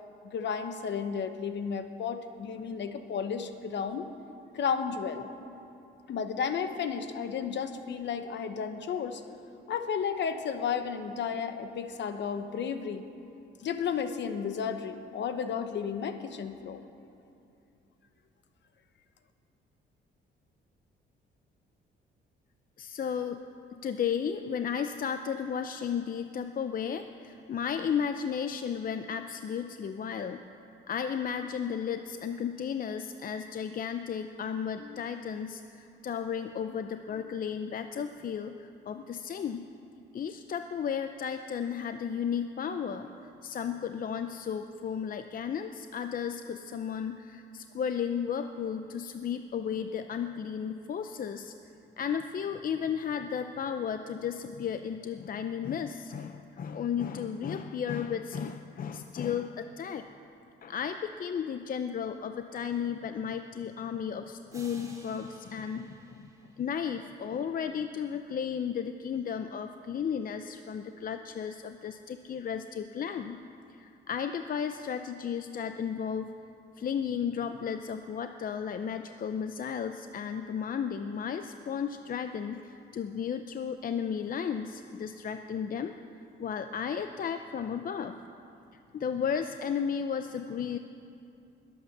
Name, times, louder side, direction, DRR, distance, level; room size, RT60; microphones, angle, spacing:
voice 1, 0.2-4.1 4.5-5.3 6.1-9.2 9.7-13.1 13.6-16.8, left 6 dB, 65° left, 9 dB, 1.1 m, -33 dB
voice 2, 22.8-23.4 23.7-30.4 30.9-39.6 40.1-51.5 52.0-60.0 60.6-66.3 66.6-73.4 73.7-76.3 76.8-85.9 86.4-88.1 88.9-90.8, left 7 dB, 45° left, 8 dB, 0.6 m, -34 dB
sound 1, 64.5-67.2, right 2 dB, 15° right, 2.4 m, -55 dB
20.5 x 8.6 x 6.6 m, 2.6 s
cardioid pair, 90°, 20 cm